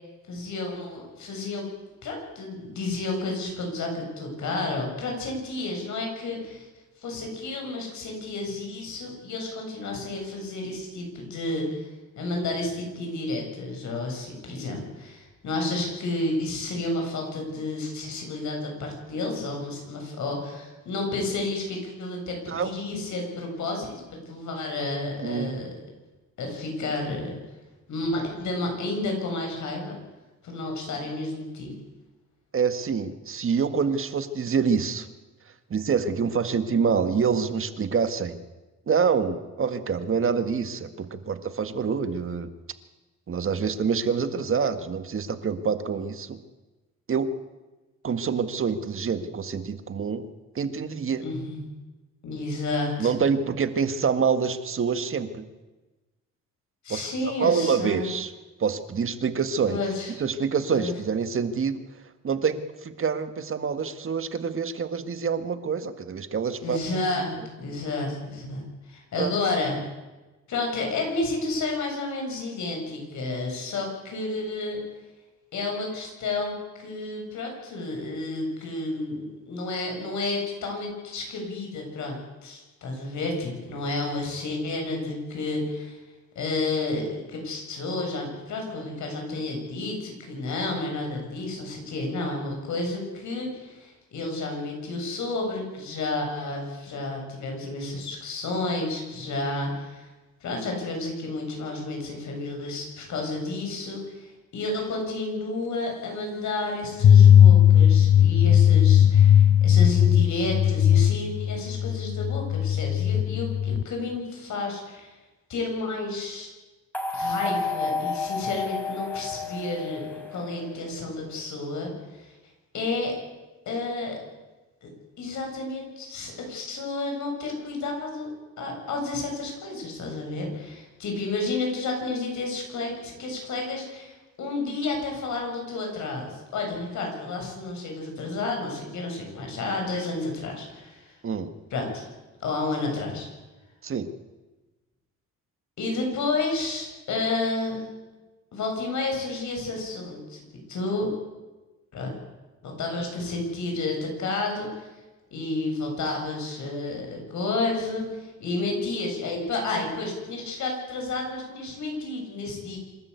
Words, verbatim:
faziam, faziam, pronto, diziam coisas para gozar com a tua cara, pronto, sentias, não é que fosse aquilo, mas que sentias isso e eles continuassem a fazer esse tipo de, a mandar esse tipo de indiretas, ou assim, por exemplo. Não achas que isso seria uma falta de sensibilidade da parte deles, ou, uma, ou não pensarias que aquilo até poderia ser de propósito para te levar a, a, a ficar ainda com mais raiva por não gostarem mesmo de ti? É assim, se eu quando lhes fosse dizer isso, dissesse que aquilo me faz sentir mal e eles me explicassem, não, ó Ricardo, não é nada disso, é porque a porta faz barulho, nós às vezes também chegamos atrasados, não precisas estar preocupado com isso. Eu, como sou uma pessoa inteligente e com sentido comum, entenderia. Exato. Não tenho porque pensar mal das pessoas sempre. Posso pensar mal uma vez, posso pedir explicações. Se as explicações fizerem sentido, não tenho que ficar a pensar mal das pessoas cada vez que elas dizem alguma coisa, ou cada vez que elas fazem. Exato, exato, exato. Agora, pronto, a minha situação é mais ou menos idêntica, só que é uma questão que, pronto, que não é, não é totalmente descabida, pronto, estás a ver? Tipo, não é uma cena de que, uh, que a pessoa já, pronto, que o Ricardo já tenha dito que não, não é nada disso, não sei o quê, não, é uma coisa que ele já me mentiu sobre, que já, já tivemos imensas discussões, que já... Pronto, já tivemos aqui muitos maus momentos em família por causa disso e ele continua a mandar essas bocas e essas, essas indiretas e assim, essas coisas da boca, percebes? E, e, o, e o que a mim me faz ter mais raiva e sinceramente não perceber qual é a intenção da pessoa é uh, exatamente a pessoa não ter cuidado ao dizer certas coisas, estás a ver? Tipo, imagina que tu já tinhas dito a esses colegas, que esses colegas um dia até falaram do teu atraso. Olha, Ricardo, lá se não chegas atrasado, não sei o quê, não sei o que mais, já há dois anos atrás. Hum. Pronto, ou há um ano atrás. Sim. E depois, uh, volta e meia surgia esse assunto. E tu, pronto, voltavas-te a sentir atacado e voltavas a uh, coisa... E mentias, aí, ah, e depois tinhas chegado atrasado, mas tinhas mentido nesse dia.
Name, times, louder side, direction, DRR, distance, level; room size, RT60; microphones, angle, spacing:
voice 1, 0.3-1.6 2.0-6.7 7.0-11.8 12.2-23.9 24.3-25.7 26.4-27.3 27.9-30.0 30.4-31.8 51.2-51.6 52.2-53.1 56.8-58.1 59.7-60.1 60.7-60.9 66.6-68.6 68.9-69.8 70.5-74.8 75.5-82.1 82.4-86.0 86.3-87.0 87.3-100.1 100.4-115.1 115.5-116.5 117.1-120.0 120.3-122.3 122.7-123.1 123.7-124.2 124.8-124.9 125.2-128.3 128.6-141.1 141.7-142.1 142.4-143.3 145.8-147.8 148.5-150.4 150.7-151.1 151.9-152.1 152.6-154.9 155.3-162.8, left 2 dB, 70° left, 2 dB, 8.0 m, -31 dB
voice 2, 25.2-25.6 32.5-35.1 35.7-38.4 38.9-42.5 43.3-46.4 47.1-47.3 48.0-50.3 50.6-51.2 53.0-55.5 56.9-58.3 58.6-59.8 60.2-61.8 62.2-66.8 69.2-69.3 141.2-141.5 143.8-144.1, right 6 dB, 45° right, 10 dB, 1.9 m, -26 dB
sound 1, 107.0-113.8, left 10 dB, 45° left, 0.7 m, -17 dB
sound 2, 116.9-121.2, left 4 dB, 5° left, 3.7 m, -31 dB
27.0 x 13.0 x 8.4 m, 1.2 s
cardioid pair, 90°, 30 cm